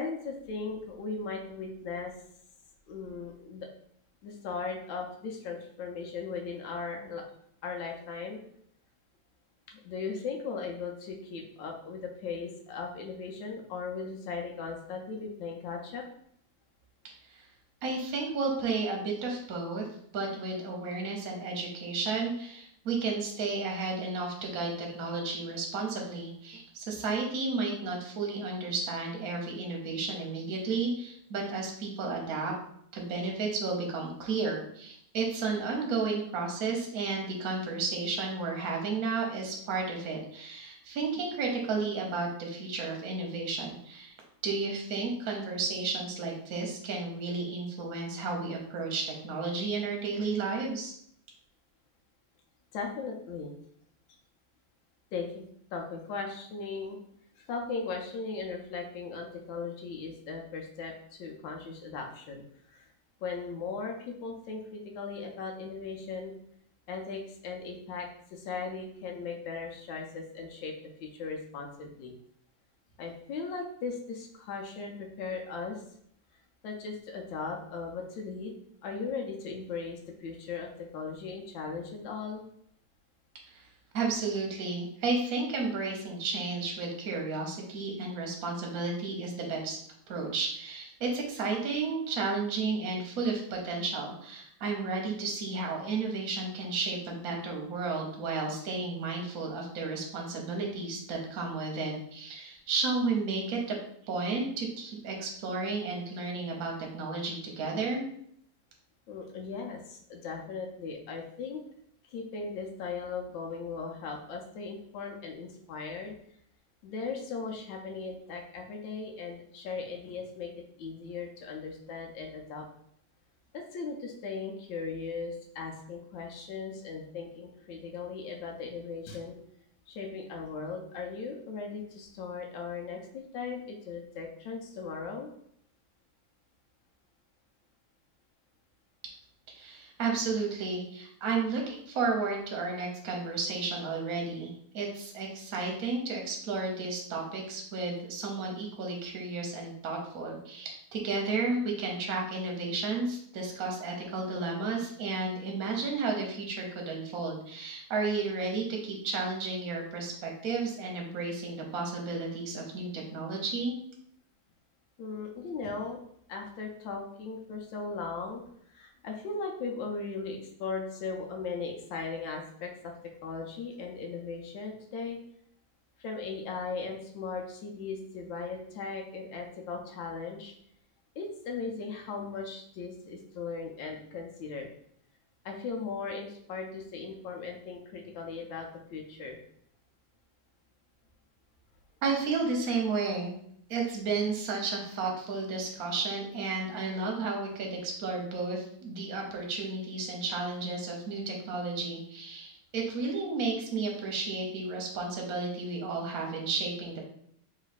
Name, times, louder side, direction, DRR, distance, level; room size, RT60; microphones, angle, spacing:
voice 1, 0.0-2.1 2.9-3.7 4.2-7.2 7.6-8.4 9.8-16.0 52.7-53.5 55.1-55.4 55.7-57.0 57.5-60.9 61.2-62.4 62.8-62.9 63.2-66.3 66.9-70.7 71.0-72.1 73.0-75.8 76.6-78.5 78.8-80.7 80.9-82.4 109.1-111.6 112.1-116.1 116.8-120.5 120.8-122.6 123.5-129.3 129.9-135.3 165.0-166.0 166.3-168.4 168.7-172.9 173.2-175.2 176.0-180.5 181.2-184.7 185.4-189.4, left 4 dB, 80° left, 1 dB, 1.4 m, -38 dB
voice 2, 17.0-17.4 17.8-19.8 20.1-32.5 32.9-44.1 44.4-50.9 83.5-83.6 83.9-89.8 90.1-103.8 104.0-108.0 139.5-144.5 144.7-163.8 192.0-193.3 193.7-207.0, right 4 dB, 55° right, 0 dB, 1.1 m, -32 dB
3.2 x 3.1 x 4.1 m, 0.68 s
omnidirectional pair, 2.1 m